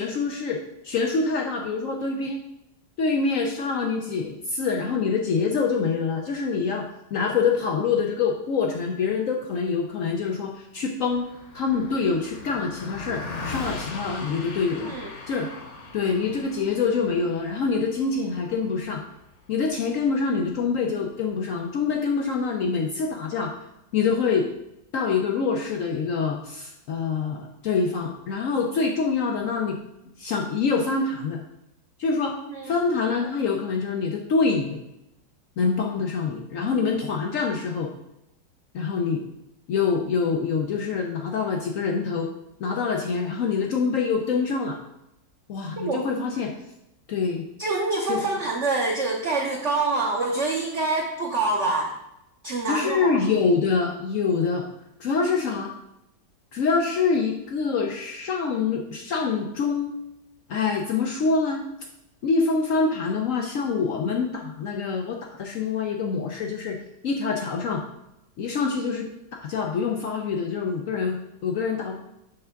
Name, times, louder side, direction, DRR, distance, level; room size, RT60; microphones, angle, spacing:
voice 1, 0.0-2.4 3.0-14.9 15.3-15.5 15.9-19.0 19.5-23.5 23.9-24.5 24.9-29.8 30.2-31.4 32.0-32.3 32.7-34.8 35.6-37.9 38.7-39.2 39.7-42.3 42.6-44.8 45.5-46.5 47.1-47.5 48.1-48.3 52.7-54.6 55.0-55.7 56.5-59.9 60.5-61.6 62.2-66.8 67.0-67.8 68.4-71.2 71.4-71.9, left 5 dB, 90° left, 2 dB, 0.7 m, -25 dB
Car passing by, 11.0-20.7, left 3 dB, 45° left, 1.0 m, -40 dB
voice 2, 14.8-15.1 32.5-32.7 45.8-46.1 47.6-51.9 52.4-53.1, right 3 dB, 55° right, 0 dB, 0.8 m, -26 dB
6.9 x 3.4 x 5.7 m, 0.87 s
omnidirectional pair, 2.1 m